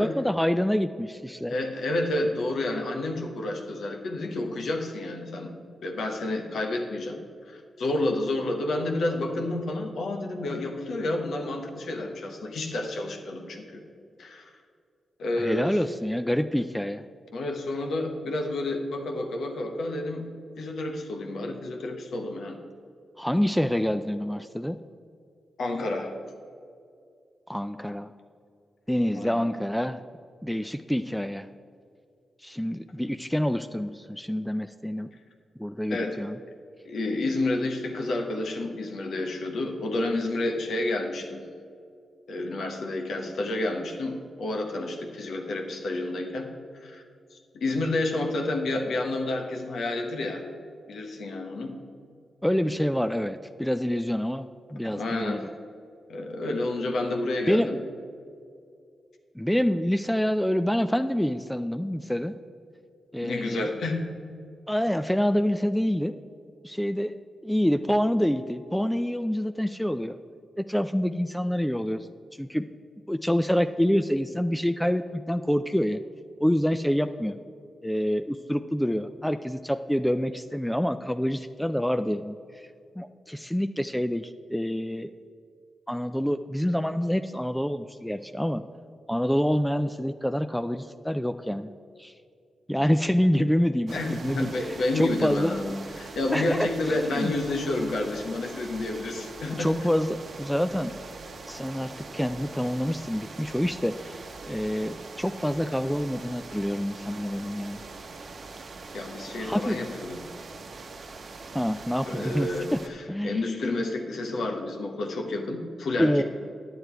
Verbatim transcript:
Bakma da hayrına gitmiş E, işler. evet evet doğru yani. Annem çok uğraştı özellikle. Dedi ki okuyacaksın yani sen. Ve ben seni kaybetmeyeceğim. Zorladı zorladı. Ben de biraz bakındım falan. Aa dedim ya yapılıyor ya bunlar mantıklı şeylermiş aslında. Hiç ders çalışmıyordum çünkü. Ee, Helal olsun ya. Garip bir hikaye. evet sonra da biraz böyle baka baka baka baka dedim fizyoterapist olayım bari. Fizyoterapist oldum yani. Hangi şehre geldin üniversitede? Ankara. Ankara. Denizli, Ankara. Değişik bir hikaye. Şimdi bir üçgen oluşturmuşsun. Şimdi de mesleğini burada Evet. yürütüyorsun. Ee, İzmir'de işte kız arkadaşım İzmir'de yaşıyordu. O dönem İzmir'e şeye gelmiştim. Ee, üniversitedeyken staja gelmiştim. O ara tanıştık fizyoterapi stajındayken. İzmir'de yaşamak zaten bir, bir anlamda herkesin hayalidir ya. Bilirsin yani onu. Öyle bir şey var, evet. Biraz illüzyon ama biraz da Aynen. doğru. Ee, öyle olunca ben de buraya Benim geldim. benim lise hayatı öyle, ben efendi bir insandım lisede. Ne Ee, güzel. aynen, fena da bir lise değildi. Şeyde iyiydi, puanı da iyiydi. Puanı iyi olunca zaten şey oluyor. Etrafındaki insanlar iyi oluyorsun. Çünkü çalışarak geliyorsa insan bir şey kaybetmekten korkuyor ya. O yüzden şey yapmıyor. Ee, usturuplu duruyor. Herkesi çat diye dövmek istemiyor ama kavgacı tipler de vardı yani. Ama kesinlikle şey değil. Ee, Anadolu, bizim zamanımızda hepsi Anadolu olmuştu gerçi ama Anadolu olmayan lisedeki kadar kavgacı tipler yok yani. Yani senin gibi mi diyeyim artık, ne diyeyim. Be- Benim Çok gibi deme. fazla Ya bu gerçekle ben, ben yüzleşiyorum kardeşim. Bana istediğin diyebilirsin. çok fazla zaten sen artık kendini tamamlamışsın, bitmiş o işte. Ee, çok fazla kavga olmadığını hatırlıyorum insanların yani. Ya biz şey falan Hafif. yapıyorduk. Ha, ne yapıyordunuz? Ee, Endüstri Meslek Lisesi vardı bizim okula çok yakın. Full O erkek.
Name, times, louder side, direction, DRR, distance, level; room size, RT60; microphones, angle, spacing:
voice 1, 0.0-1.5 15.4-17.0 23.2-24.8 27.5-28.1 28.9-30.0 30.4-31.5 32.4-35.1 35.6-36.4 52.4-54.5 54.7-55.4 57.5-57.7 59.4-62.3 63.1-63.7 64.7-66.1 66.6-67.1 67.4-70.2 70.6-72.1 72.4-72.6 73.1-76.0 76.4-77.3 77.8-82.7 83.0-85.1 85.9-88.6 89.1-91.7 92.0-92.1 92.7-95.6 96.3-97.3 99.6-100.9 101.5-107.8 109.4-109.8 111.5-112.8 113.1-113.4 116.0-116.2, equal, 5° left, 10 dB, 0.4 m, -27 dB
voice 2, 1.5-5.5 5.8-7.2 7.5-13.8 14.2-14.5 15.2-15.8 17.3-20.2 20.6-22.6 25.6-26.1 29.1-29.5 35.9-36.2 36.8-41.4 42.3-46.5 46.8-47.0 47.3-50.4 50.9-51.7 54.8-55.4 56.1-57.8 63.2-64.1 93.9-99.7 108.9-110.2 112.0-116.2, left 2 dB, 75° left, 3 dB, 1.1 m, -30 dB
sound 1, 93.9-112.9, right 3 dB, 60° right, 0.9 m, -43 dB
9.6 x 8.1 x 4.6 m, 2.4 s
supercardioid pair, 45°, 0 cm